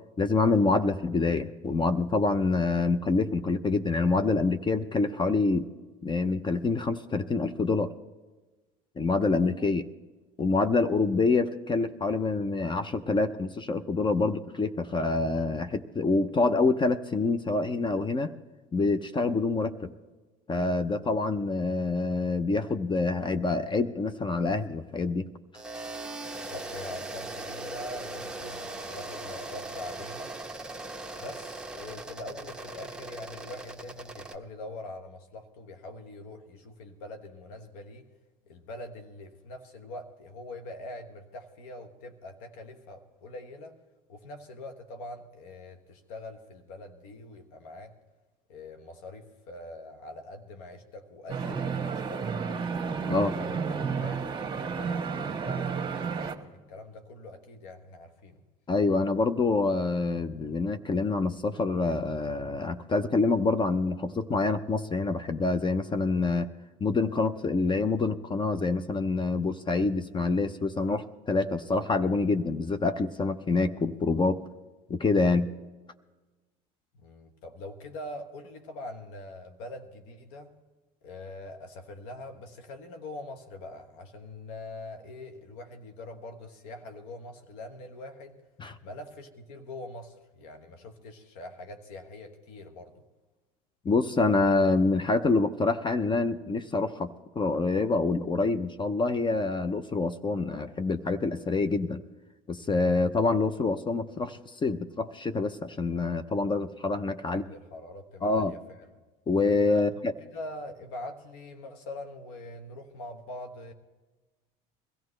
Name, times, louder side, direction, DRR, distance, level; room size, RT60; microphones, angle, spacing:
voice 1, 0.2-5.7 6.0-7.9 9.0-9.9 10.4-18.3 18.7-19.9 20.5-25.3 53.1-53.3 58.7-66.5 66.8-74.4 74.9-75.5 88.6-88.7 93.8-97.1 97.4-102.0 102.5-107.4 108.2-108.5 109.3-110.1, left 3 dB, 25° left, 10 dB, 0.6 m, -26 dB
sound 1, 25.5-34.4, right 2 dB, 5° right, 0.9 m, -39 dB
voice 2, 26.4-30.3 31.1-38.1 38.5-43.7 44.1-47.9 48.5-52.7 53.1-58.4 77.0-80.5 81.0-88.4 88.8-93.0 107.3-108.6 109.7-113.7, left 2 dB, 80° left, 5 dB, 1.3 m, -43 dB
sound 2, 51.3-56.3, right 5 dB, 25° right, 1.3 m, -31 dB
22.0 x 14.5 x 3.2 m, 1.2 s
supercardioid pair, 95°, 19 cm